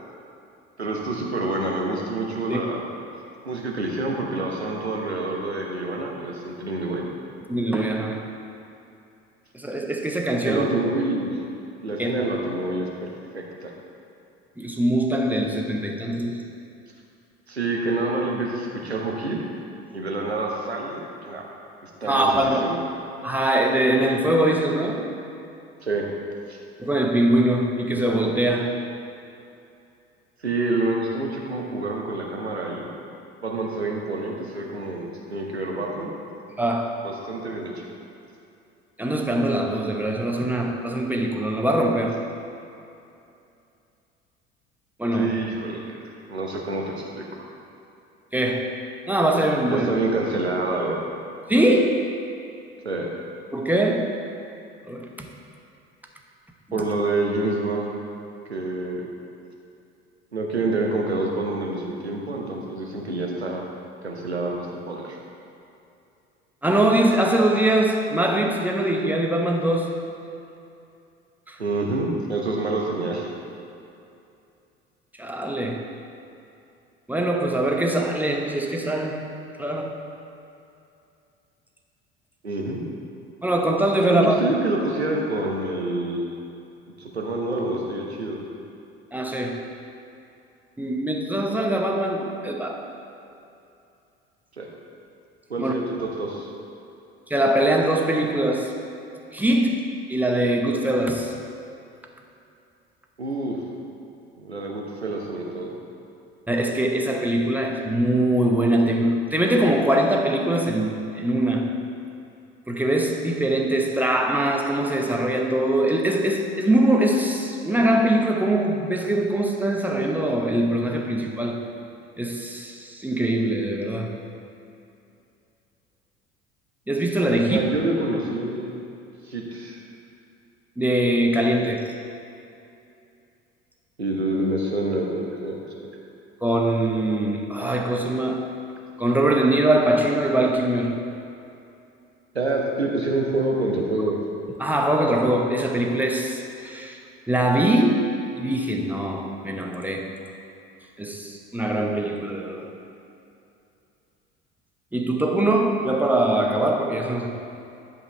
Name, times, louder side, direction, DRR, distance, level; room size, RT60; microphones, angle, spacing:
voice 1, 0.8-2.8 3.4-7.1 10.4-11.3 11.8-13.7 17.5-19.4 19.9-21.4 22.0-22.8 25.8-26.1 26.5-26.6 30.4-32.9 33.4-36.1 37.0-37.7 45.1-46.0 46.3-47.2 49.7-51.0 52.8-53.1 56.7-57.9 58.5-59.1 60.3-63.6 64.0-65.2 71.6-73.3 82.4-82.8 84.1-86.3 87.0-88.4 94.6-94.7 95.5-96.5 103.2-103.6 104.4-105.7 127.3-128.8 129.2-129.8 134.0-135.6 142.3-144.2, right 2 dB, 90° right, -1 dB, 1.0 m, -27 dB
voice 2, 7.5-8.3 9.5-10.7 12.0-12.3 14.6-16.4 22.1-23.0 23.2-25.1 26.8-28.8 36.6-37.0 39.0-42.3 45.0-45.3 48.3-48.8 49.1-49.9 51.5-52.1 53.5-54.2 54.8-55.3 56.7-56.8 66.6-70.0 71.5-71.6 75.2-75.9 77.1-79.3 79.6-80.0 83.4-84.4 89.1-89.7 90.8-92.9 95.6-95.7 97.3-98.8 99.3-101.3 106.5-111.8 112.7-121.7 122.2-124.2 126.9-127.6 130.8-131.9 136.4-138.5 139.0-141.1 144.6-147.0 147.3-150.1 151.0-152.7 154.9-157.3, right 1 dB, 5° right, 1 dB, 0.9 m, -22 dB
10.5 x 5.5 x 4.2 m, 2.6 s
figure-of-eight pair, 60°, 31 cm